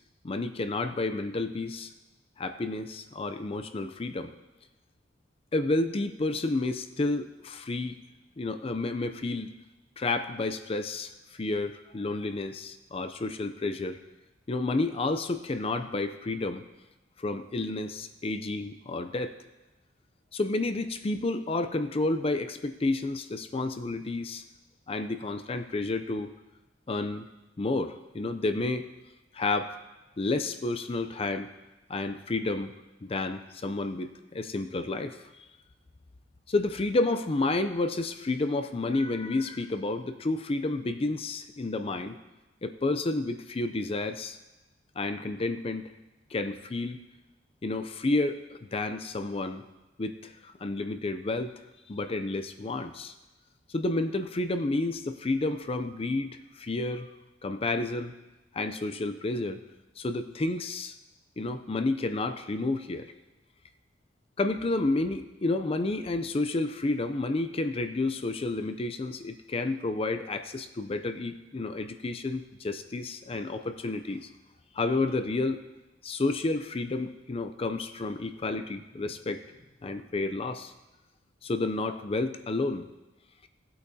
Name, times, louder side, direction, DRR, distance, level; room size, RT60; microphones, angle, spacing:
voice 1, 0.2-1.9 2.4-4.3 5.5-8.0 8.4-9.5 10.0-14.0 14.5-16.6 17.2-19.3 20.3-24.4 24.9-26.3 26.9-27.3 27.6-28.8 29.3-29.7 30.2-31.5 31.9-32.7 33.0-35.2 36.5-42.1 42.6-44.4 45.0-45.8 46.3-47.0 47.6-49.6 50.0-51.5 51.9-53.1 53.7-57.1 57.4-58.1 58.5-59.6 60.0-60.9 61.4-63.0 64.4-74.3 74.8-75.6 76.0-79.4 79.8-80.7 81.4-82.9, left 2 dB, 30° left, 8 dB, 0.4 m, -30 dB
16.5 x 8.5 x 2.8 m, 1.1 s
head